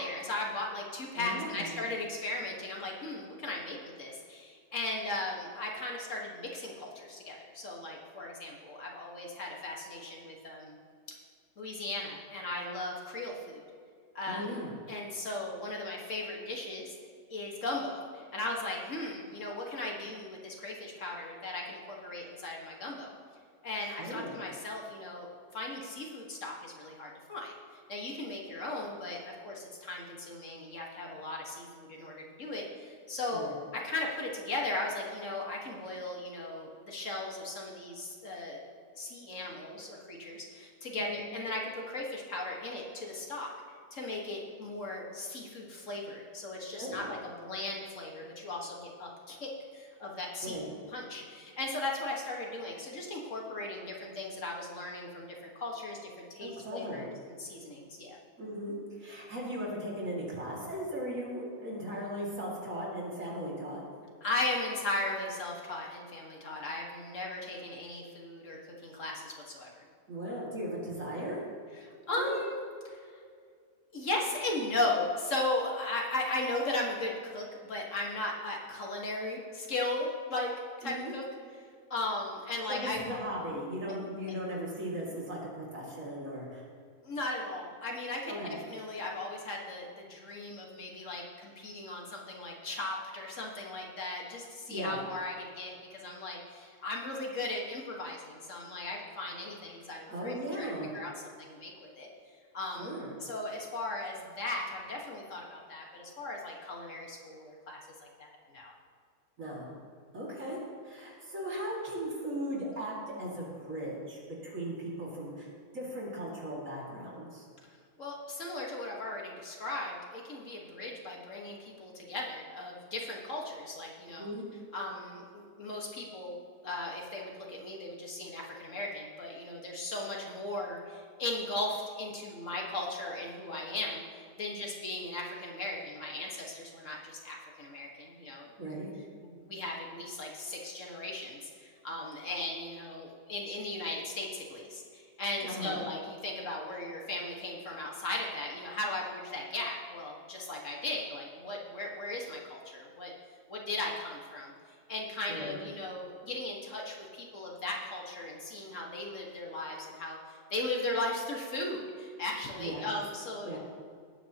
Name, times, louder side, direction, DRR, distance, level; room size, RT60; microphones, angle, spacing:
voice 1, 0.0-10.8 11.6-13.6 14.2-14.6 14.9-17.0 17.3-23.2 23.6-27.5 27.9-38.6 39.0-43.5 43.9-50.6 50.9-58.2 64.2-69.9 71.7-72.5 72.9-73.1 73.9-80.5 80.8-81.3 81.9-83.0 87.0-102.1 102.5-103.0 103.2-108.7 117.7-124.3 124.7-134.0 134.4-138.7 139.2-153.1 153.5-163.6, left 2 dB, 60° left, -1 dB, 2.0 m, -37 dB
voice 2, 1.1-1.7 14.3-14.7 24.0-24.3 33.3-33.5 41.0-41.2 46.8-47.0 50.4-50.7 56.4-57.0 58.4-63.8 70.1-71.4 72.2-72.4 80.8-81.1 82.7-86.6 88.2-88.6 94.7-95.0 99.9-100.9 102.8-103.1 109.4-109.7 110.1-110.6 110.8-115.5 115.7-117.4 124.2-124.4 138.6-138.9 145.4-145.8 155.3-155.6 162.6-162.9 163.4-163.6, equal, 65° right, -4 dB, 2.8 m, -37 dB
19.0 x 9.0 x 3.0 m, 2.1 s
omnidirectional pair, 1.5 m